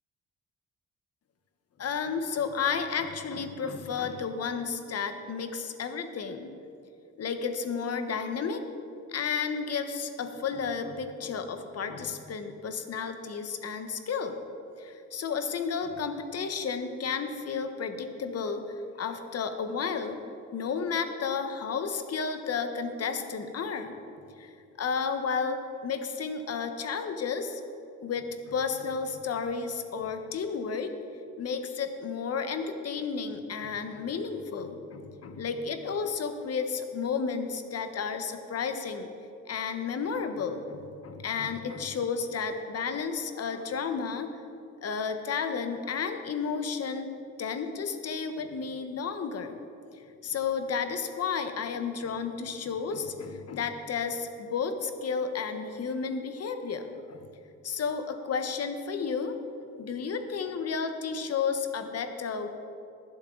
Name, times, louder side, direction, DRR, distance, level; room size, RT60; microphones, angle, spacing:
voice 1, 1.8-6.5 7.2-8.6 9.1-14.4 14.8-18.7 19.0-20.2 20.5-24.0 24.4-27.6 28.0-30.9 31.4-39.1 39.5-44.3 44.8-47.1 47.4-49.6 50.2-57.3 57.6-59.4 59.8-62.5, left 5 dB, 55° left, 7 dB, 1.2 m, -32 dB
21.0 x 7.5 x 3.9 m, 2.6 s
cardioid pair, 90°, 30 cm